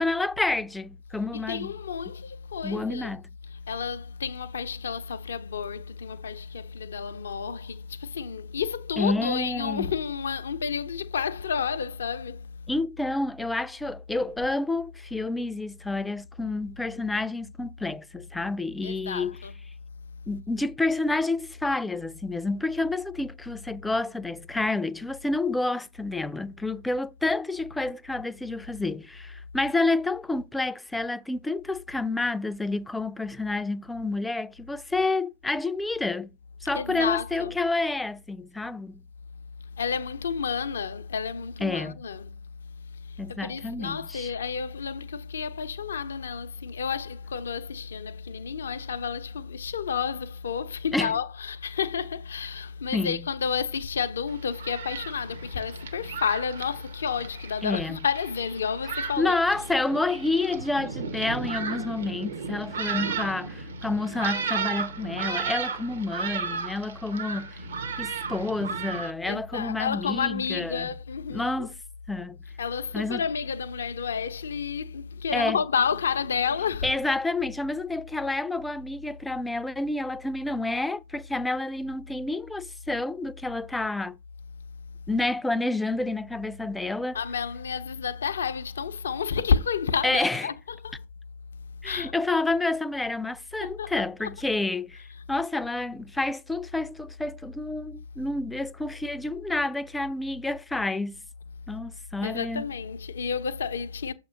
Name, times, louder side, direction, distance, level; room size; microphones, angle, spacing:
voice 1, 0.0-1.7 2.6-3.2 9.0-9.9 12.7-19.4 20.3-39.0 41.6-42.0 43.2-44.3 50.9-51.2 52.9-53.2 57.6-58.0 59.2-67.6 68.0-70.9 71.3-71.7 72.1-72.4 72.9-73.2 75.3-75.6 76.8-84.2 85.1-87.2 90.0-90.5 91.8-95.0 95.3-101.2 101.7-102.6, left 2 dB, 5° left, 0.3 m, -29 dB
voice 2, 1.3-3.2 3.4-12.7 18.8-19.5 36.7-37.5 39.6-42.4 42.6-59.4 69.2-71.7 72.5-77.2 84.9-85.0 87.1-91.0 91.7-92.2 93.6-94.4 94.9-95.2 102.2-104.1, left 6 dB, 75° left, 0.5 m, -31 dB
Thunderstorm, 54.3-69.1, right 6 dB, 75° right, 0.9 m, -34 dB
6.6 x 2.9 x 5.0 m
figure-of-eight pair, 110°, 0 cm